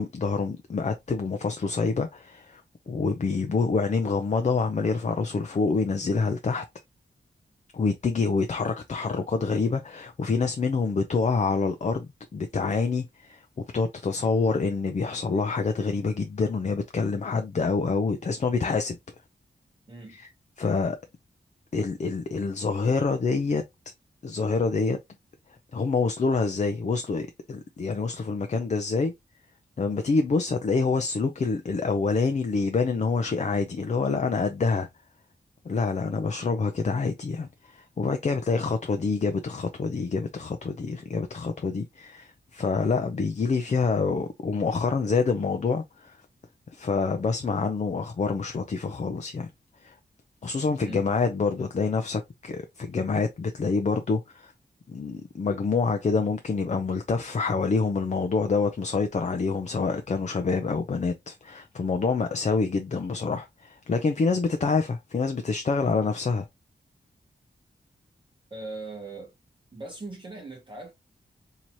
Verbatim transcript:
ظهره مقتب ومفاصله سايبة، وبيبو وعينيه مغمضة وعمال يرفع راسه لفوق وينزلها لتحت، ويتجه ويتحرك تحركات غريبة. وفي ناس منهم بتقع على الأرض بتعاني، وبتقعد تتصور إن بيحصل لها حاجات غريبة جدا، وإن هي بتكلم حد أو أو تحس إن هو بيتحاسب. مم. فالظاهرة ديت الظاهرة ديت هم وصلوا لها ازاي؟ وصلوا يعني وصلوا في المكان ده ازاي؟ لما تيجي تبص هتلاقيه هو السلوك ال- الاولاني اللي يبان ان هو شيء عادي، اللي هو لا انا قدها، لا لا انا بشربها كده عادي يعني. وبعد كده بتلاقي الخطوة دي جابت الخطوة دي جابت الخطوة دي جابت الخطوة دي. فلا بيجي لي فيها، ومؤخرا زاد الموضوع، فبسمع عنه اخبار مش لطيفة خالص يعني. خصوصا في مم. الجامعات برضو هتلاقي نفسك، في الجامعات بتلاقيه برضو مجموعة كده ممكن يبقى ملتف حواليهم الموضوع دوت مسيطر عليهم، سواء كانوا شباب أو بنات. فالموضوع مأساوي جدا بصراحة. لكن في ناس بتتعافى، في ناس بتشتغل على نفسها. آه بس المشكلة إن التعافي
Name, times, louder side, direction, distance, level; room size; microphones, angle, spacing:
voice 1, 0.0-6.6 7.7-19.0 20.1-20.3 20.6-21.0 21.7-23.6 24.2-25.0 25.7-29.1 29.8-34.9 35.7-46.2 46.7-49.5 49.8-50.0 50.4-54.5 54.9-66.5, left 4 dB, 40° left, 0.5 m, -27 dB
voice 2, 19.9-20.2 50.8-51.0 68.5-69.3 69.7-70.9, right 2 dB, 30° right, 1.0 m, -39 dB
4.5 x 2.8 x 2.7 m
wide cardioid pair, 135°, 18 cm